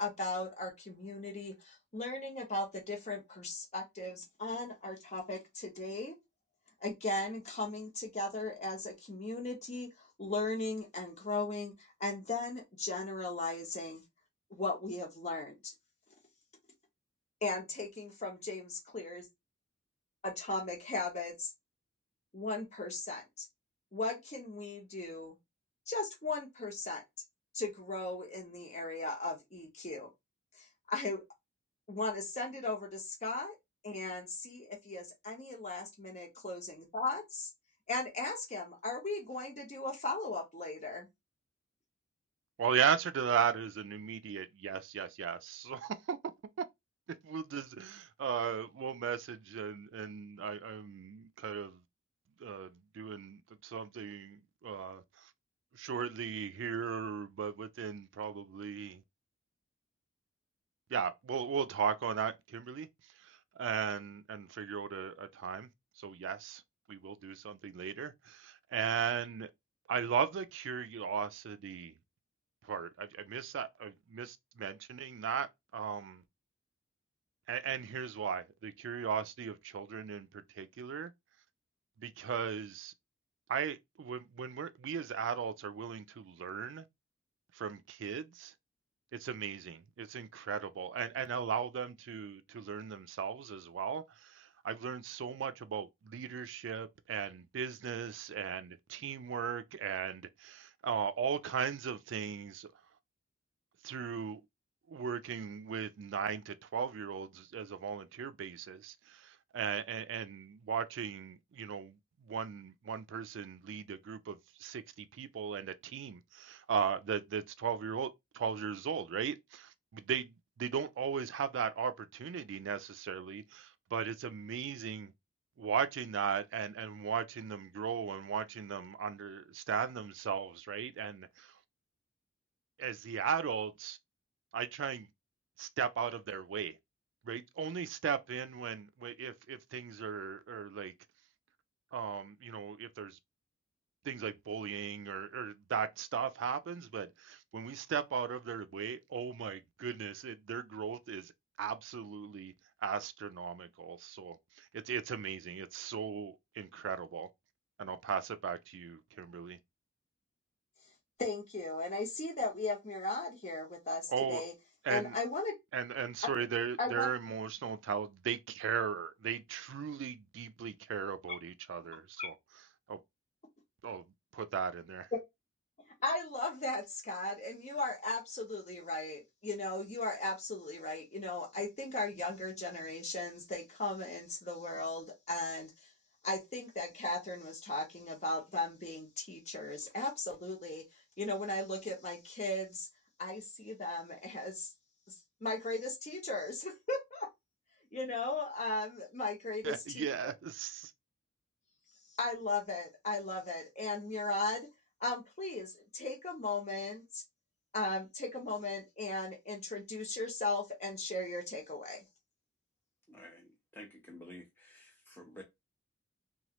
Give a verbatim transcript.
about our community, learning about the different perspectives on our topic today. Again, coming together as a community, learning and growing, and then generalizing what we have learned. And taking from James Clear's Atomic Habits, one percent. What can we do, just one percent, to grow in the area of E Q? I want to send it over to Scott and see if he has any last minute closing thoughts, and ask him, are we going to do a follow-up later? Well, the answer to that is an immediate yes, yes, yes. We'll just uh, we'll message, and and I, I'm kind of uh, doing something uh, shortly here, but within probably yeah, we'll we'll talk on that, Kimberly, and and figure out a, a time. So yes, we will do something later, and I love the curiosity part. I, I missed that. I missed mentioning that. Um, and, and here's why: the curiosity of children in particular, because I when when we're we as adults are willing to learn from kids, it's amazing. It's incredible, and and allow them to to learn themselves as well. I've learned so much about leadership and business and teamwork and uh, all kinds of things through working with nine to twelve year olds as a volunteer basis, and, and, and watching, you know, one one person lead a group of sixty people and a team uh, that that's twelve year old twelve years old, right? They they don't always have that opportunity necessarily, but it's amazing watching that and and watching them grow and watching them understand themselves, right? And as the adults, I try and step out of their way, right? Only step in when, when if if things are are like um you know, if there's things like bullying or, or that stuff happens. But when we step out of their way, oh my goodness, it, their growth is absolutely astronomical. So it's it's amazing. It's so incredible. And I'll pass it back to you, Kimberly. Thank you. And I see that we have Murad here with us Oh, today. And and I want to, and and I, sorry, they're I they're want, emotional talent. They care. They truly, deeply care about each other. So I'll I'll put that in there. I love that, Scott. And you are absolutely right. You know, you are absolutely right. You know, I think our younger generations, they come into the world, and I think that Catherine was talking about them being teachers. Absolutely. You know, when I look at my kids, I see them as my greatest teachers. You know, um, my greatest teachers. Yes. I love it. I love it. And Murad, um, please take a moment, um, take a moment and introduce yourself and share your takeaway. All right. Thank you, Kimberly, for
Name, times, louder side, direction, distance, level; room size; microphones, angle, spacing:
voice 1, 0.0-6.2 6.8-14.0 14.5-15.7 17.4-19.2 20.2-21.5 22.3-23.4 23.9-25.4 25.9-27.0 27.5-30.1 30.6-31.2 31.9-33.5 33.8-37.5 37.9-41.1 161.2-164.5 164.9-165.5 166.8-167.1 172.2-172.3 176.0-185.9 186.2-190.8 191.2-192.9 193.2-194.7 195.4-197.3 197.9-200.0 202.1-204.7 205.0-207.2 207.7-212.0, left 2 dB, 35° left, 0.9 m, -37 dB
voice 2, 42.6-46.2 46.6-46.7 47.2-51.8 52.4-55.3 55.7-59.0 60.9-62.9 63.2-65.7 66.0-66.6 66.9-69.5 69.9-71.9 72.6-76.2 77.5-81.1 82.0-82.9 83.5-86.9 87.5-88.5 89.1-102.7 103.8-104.4 104.9-112.0 112.2-118.1 118.3-125.1 125.6-131.5 132.8-134.0 134.5-135.1 135.6-136.8 137.2-140.9 141.9-143.2 144.0-151.3 151.6-152.5 152.8-157.3 157.8-159.6 164.1-164.4 164.8-165.2 165.7-172.3 172.9-173.0 173.8-174.0 174.3-175.1 199.6-200.9, right 7 dB, 75° right, 0.3 m, -37 dB
voice 3, 213.1-215.4, left 1 dB, 10° left, 0.8 m, -52 dB
3.0 x 2.3 x 2.9 m
head